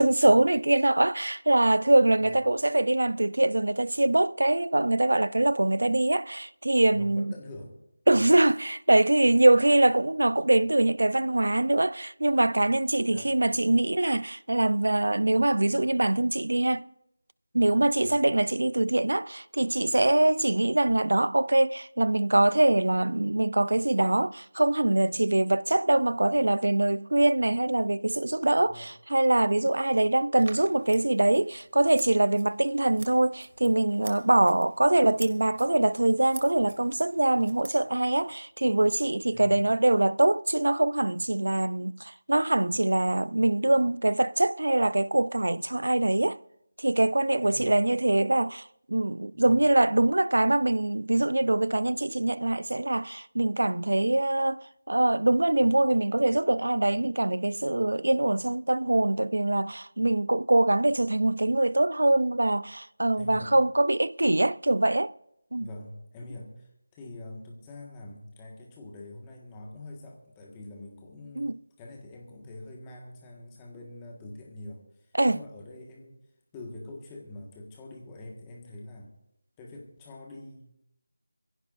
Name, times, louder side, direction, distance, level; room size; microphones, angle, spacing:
voice 1, 0.0-7.3 8.1-16.8 17.5-46.4 46.8-65.1 65.5-65.7 71.4-71.5 75.2-75.4, right 2 dB, 85° right, 0.5 m, -23 dB
voice 2, 6.9-7.8 8.2-8.3 13.1-13.3 18.0-18.2 28.7-28.9 39.3-39.7 47.4-47.8 49.3-49.6 63.1-63.6 65.6-71.5 71.8-76.2 76.5-79.1 79.6-80.7, left 2 dB, 10° left, 1.6 m, -44 dB
Scissors, 30.3-38.3, right 2 dB, 55° right, 2.1 m, -47 dB
23.0 x 16.0 x 2.6 m
figure-of-eight pair, 175°, 0 cm